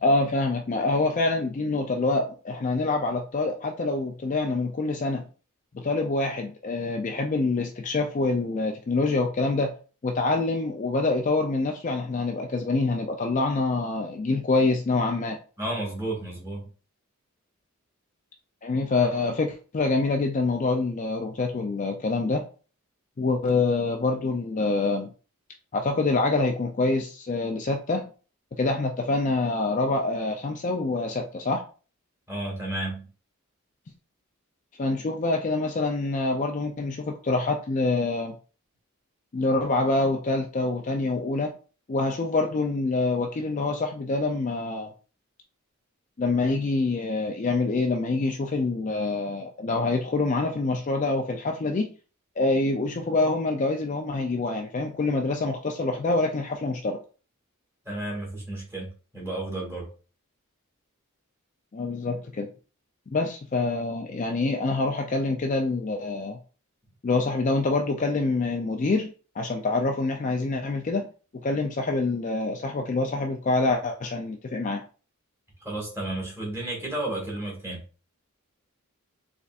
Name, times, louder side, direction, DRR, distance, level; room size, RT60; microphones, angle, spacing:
voice 1, 0.0-5.3 5.7-9.7 10.0-15.4 18.6-22.4 23.2-25.1 25.7-28.0 28.6-31.6 34.8-38.3 39.3-41.5 41.9-44.9 46.2-51.9 52.4-57.0 61.7-62.5 63.1-66.4 67.0-71.1 71.4-74.8, left 3 dB, 35° left, 3 dB, 0.4 m, -26 dB
voice 2, 15.6-16.7 32.3-33.1 57.9-58.9 59.1-59.9 75.6-77.8, right 1 dB, 15° right, -3 dB, 1.9 m, -32 dB
4.1 x 3.4 x 2.4 m, 0.36 s
head